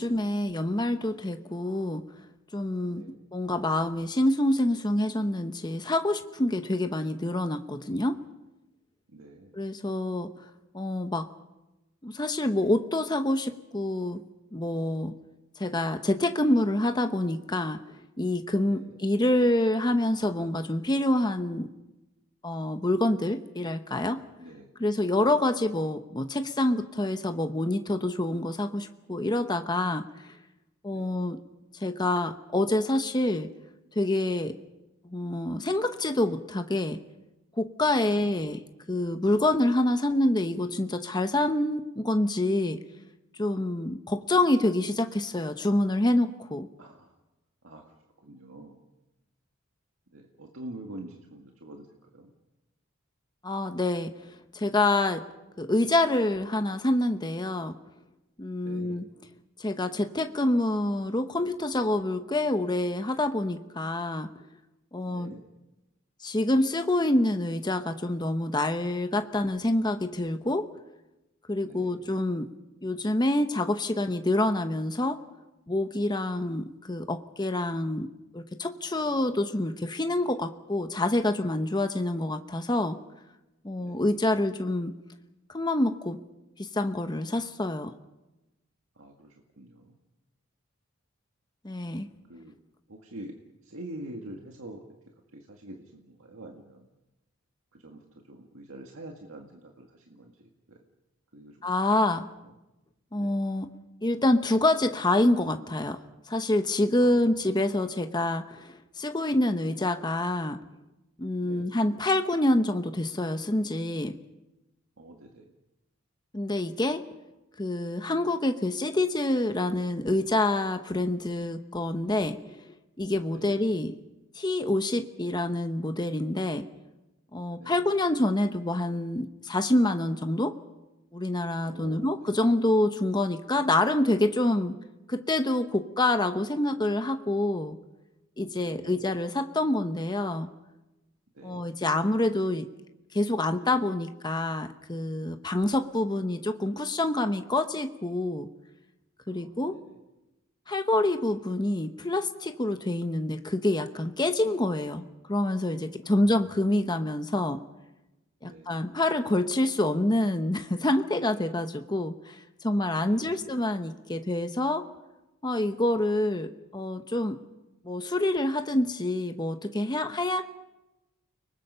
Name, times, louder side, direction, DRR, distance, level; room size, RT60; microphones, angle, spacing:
voice 1, 0.0-2.1 2.5-3.0 3.3-8.2 9.5-10.5 10.7-11.3 12.0-14.2 14.5-15.1 15.6-17.8 18.2-21.7 22.4-24.2 24.8-30.3 30.8-31.4 31.8-33.5 34.0-34.5 35.1-37.0 37.6-38.6 38.9-42.8 43.4-46.7 53.4-55.2 55.6-57.8 58.4-59.1 59.6-64.3 64.9-65.3 66.2-70.7 71.5-72.5 72.8-75.2 75.7-78.1 78.3-83.0 83.6-84.9 85.5-86.2 86.6-87.9 91.6-92.1 101.6-102.2 103.1-103.7 104.0-106.0 106.3-110.6 111.2-114.2 116.3-117.0 117.6-123.9 124.3-126.7 127.3-130.5 131.1-134.8 135.1-137.8 138.4-140.5 141.4-142.7 143.1-148.5 149.3-149.8 150.7-155.0 155.3-157.6 158.4-164.9 165.4-167.4 167.8-170.4, left 1 dB, 20° left, 7 dB, 0.9 m, -27 dB
voice 2, 2.9-3.3 9.1-9.6 18.6-19.0 24.4-24.7 30.9-31.3 38.1-38.3 46.8-47.1 47.6-48.8 50.1-51.9 52.1-52.3 58.6-59.0 65.1-65.4 71.6-72.0 79.1-79.2 83.8-84.0 89.0-90.0 92.3-92.5 92.9-93.4 93.6-94.8 95.3-96.9 97.7-100.3 100.7-100.8 101.3-101.7 103.2-103.4 107.0-107.3 111.4-111.7 115.0-115.5 123.3-123.6 127.6-127.8 131.6-132.3 138.5-138.9 141.4-141.6 149.3-150.0 156.0-156.5 158.4-158.9 163.0-163.4, right 1 dB, 85° right, 1 dB, 1.9 m, -46 dB
30.0 x 20.0 x 5.6 m, 1.0 s
head